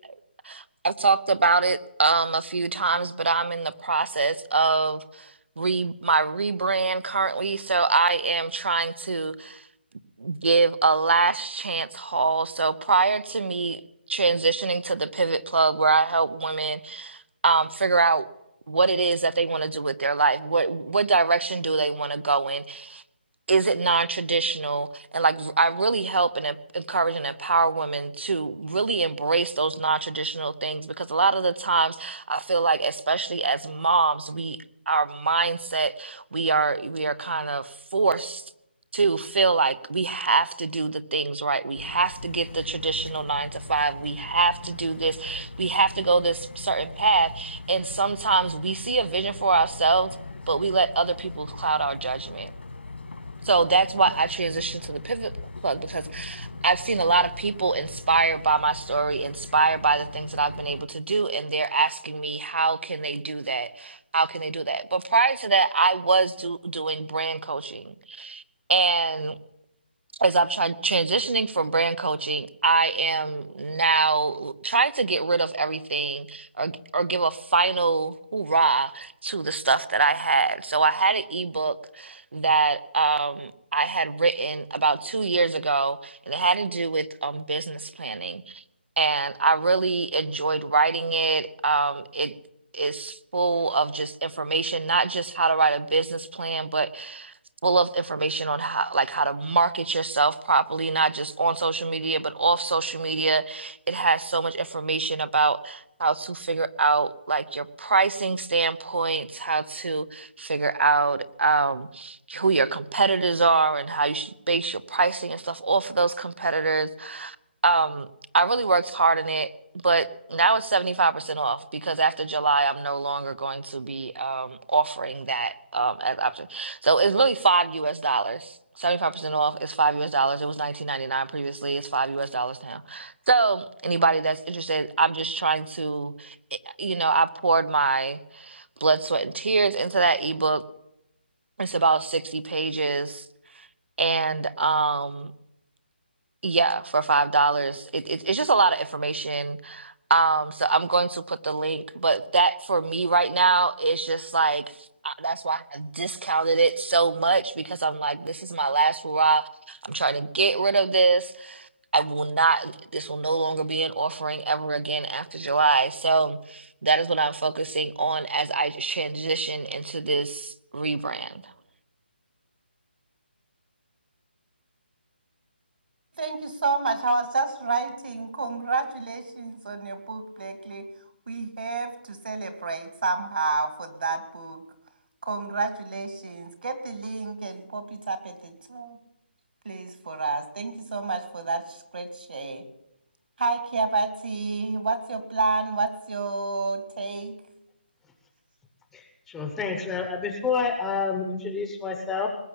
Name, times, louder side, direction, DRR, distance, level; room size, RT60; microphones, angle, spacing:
voice 1, 0.4-5.3 5.6-9.6 10.2-13.8 14.1-17.2 17.4-18.3 18.7-23.0 23.5-34.6 34.9-38.4 38.9-50.1 50.5-52.5 53.4-55.3 55.6-68.4 68.7-69.4 70.2-88.6 89.0-92.3 92.7-97.3 97.6-117.4 117.6-118.1 118.3-140.6 141.6-143.3 144.0-145.3 146.4-154.6 155.0-171.3, right 4 dB, 85° right, 17 dB, 0.8 m, -24 dB
sound 1, 41.7-60.9, left 3 dB, 80° left, 2.3 m, -40 dB
voice 2, 176.1-180.9 181.3-184.6 185.2-189.0 189.6-192.6 193.4-197.4, right 3 dB, 60° right, 9 dB, 2.2 m, -29 dB
voice 3, 198.9-202.3, left 5 dB, 5° left, 4 dB, 0.8 m, -28 dB
20.0 x 7.2 x 8.7 m, 0.84 s
hypercardioid pair, 170°, 6 cm